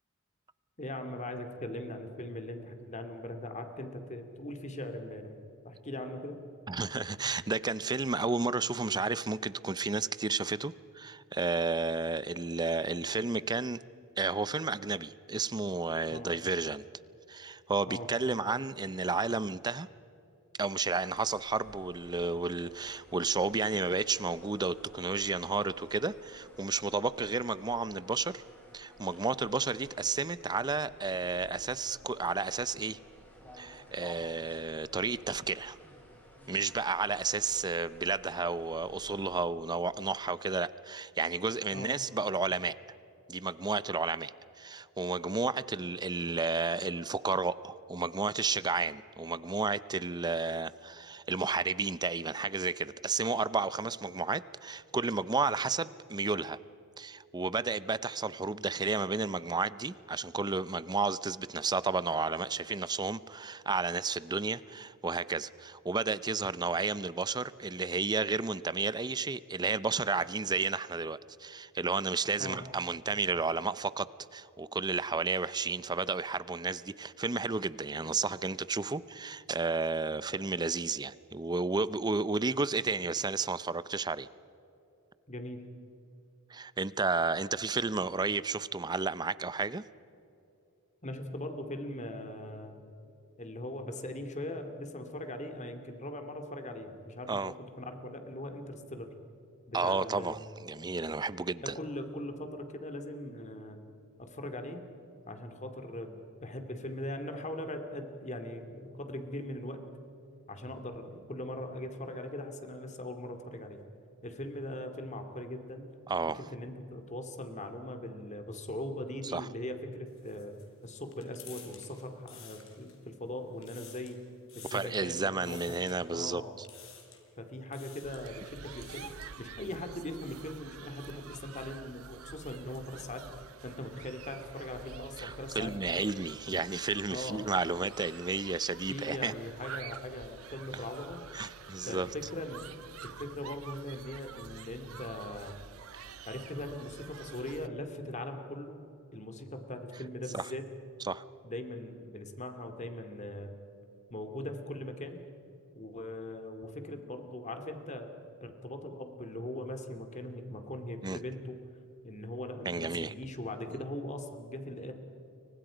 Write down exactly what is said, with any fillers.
ايه يا عم بقى، عايزك تكلمني عن الفيلم اللي انت حكيت لي عنه امبارح ده. قعدت انت ت- تقول فيه شعر امبارح. احكي لي عنه كده. ده كان فيلم أول مرة أشوفه، مش عارف ممكن تكون في ناس كتير شافته. آه ال- الفيلم كان آه هو فيلم أجنبي اسمه اه. دايفيرجنت. هو اه. بيتكلم عن إن العالم انتهى، أو مش العالم، حصل حرب وال وال والشعوب يعني ما بقتش موجودة والتكنولوجيا انهارت وكده، ومش متبقي غير مجموعة من البشر. ومجموعة البشر دي اتقسمت على آه أساس على أساس إيه؟ آه طريقة تفكيرها، مش بقى على اساس بلادها واصولها ونوعها وكده، لا. يعني جزء من الناس اه. بقوا العلماء، دي مجموعة العلماء. ومجموعة ال- ال- الفقراء، ومجموعة الشجعان، ومجموعة ال- المحاربين، تقريبا حاجة زي كده. تقسموا أربع أو خمس مجموعات، كل مجموعة على حسب ميولها. وبدأت بقى تحصل حروب داخلية ما بين المجموعات دي، عشان كل مجموعة عاوزة تثبت نفسها طبعا، وعلماء شايفين نفسهم أعلى ناس في الدنيا، وهكذا. وبدأت يظهر نوعية من البشر اللي هي غير منتمية لأي شيء، اللي هي البشر العاديين زينا احنا دلوقتي، اللي هو أنا مش لازم أبقى اه. منتمي للعلماء فقط، وكل اللي حواليا وحشين، فبدأوا يحاربوا الناس دي. فيلم حلو جدا يعني، أنصحك إن أنت تشوفه. آه فيلم لذيذ يعني، و- و- و- وليه جزء تاني بس أنا لسه ما اتفرجتش عليه. جميل. انت انت في فيلم قريب شفته معلق معاك او حاجه؟ انا شفت برضه فيلم آه، اللي هو بس قديم شويه، لسه متفرج عليه. انا يمكن رابع مره اتفرج عليه، مش عارف انت اه. ممكن تكون عارفه ولا لا، اللي هو انترستيلر اه بتاع طبعا، ليوناردو. جميل، انا بحبه ده جدا. كل كل فتره كده لازم آه، اتفرج عليه، عشان خاطر بحب الفيلم ده. يعني انا بحاول ابعد قد- يعني قدر كبير من الوقت عشان اقدر كل مره اجي اتفرج عليه كده احس ان انا لسه اول مره اتفرج عليه. الفيلم ده فيلم عبقري جدا. اه فكره ان انت توصل معلومه بال- بالصعوبه دي دي صح. اللي هي فكره آه، الثقب الاسود والسفر آه، في الفضاء، وان انا ازاي ازاي وفرق بحارب الزمن من واقدر. هنا بالظبط. اه. ففي حاجه كده بتشدك للفيلم. مش اي حد بيفهم الفيلم، ومش اي حد ممكن يستمتع عليه، لأن- وخصوصا ان هو ثلاث ساعات. فانت متخيل انت قاعد تتفرج على فيلم اصلا ثلاث فيلم ساعات علمي يعني، فيلم فيه اه. معلومات علميه شديده في يعني. يعني حاجه حاجه قمه العظمه. بالظبط. فالفكره الفكره برضه هنا ان هي ان انت عرفت تعمل موسيقى تصويريه لفت العالم كله. الموسيقى بتاعت الفيلم ده صح. بالذات صح. دايما بنسمعها، ودايما آه، موجوده في كل مكان. و- وفكره برضه، عارف انت ارتباط الاب اللي هو ماسي مكانه مكانه مم. ببنته، ان هو لا كان ما جميل. سابليش، وبعد كده هو اصلا جه في الآخر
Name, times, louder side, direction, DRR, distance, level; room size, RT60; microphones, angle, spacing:
voice 1, 0.8-5.3 5.6-6.4 16.1-16.3 17.9-18.1 41.7-41.9 72.4-72.6 85.3-85.6 91.0-92.8 93.4-99.1 99.7-100.3 101.6-103.8 104.2-104.8 105.3-109.8 110.5-113.8 114.2-115.9 116.3-120.5 120.8-124.2 124.5-125.7 126.1-126.5 127.4-133.3 133.6-136.2 137.1-137.5 138.9-141.2 141.9-142.6 143.0-145.5 146.3-148.8 149.1-150.7 151.4-153.5 154.1-155.2 155.7-158.1 158.4-161.6 162.0-164.9, left 1 dB, 35° left, 7 dB, 2.3 m, -40 dB
voice 2, 6.7-13.8 14.2-16.8 17.3-19.9 20.6-28.4 28.7-33.0 33.6-35.8 36.5-42.7 43.3-56.6 57.0-74.1 74.3-84.3 86.5-89.8 97.3-97.5 99.7-101.7 116.1-116.4 119.2-119.5 124.7-126.7 135.2-139.3 140.7-140.8 141.3-142.1 150.3-150.5 151.0-151.2 161.0-161.2 162.7-163.1 163.7-163.8, right 4 dB, 20° right, 17 dB, 0.5 m, -32 dB
sound 1, 21.0-39.4, equal, 10° left, 5.3 m, -54 dB
sound 2, 120.1-123.1 123.5-124.2 124.5-125.1 125.4-126.0 126.6-127.3 127.7-128.2 128.6-129.4, left 8 dB, 70° left, 4.3 m, -53 dB
sound 3, 128.0-147.7, right 7 dB, 90° right, 0.8 m, -48 dB
30.0 x 24.0 x 5.1 m, 2.9 s
head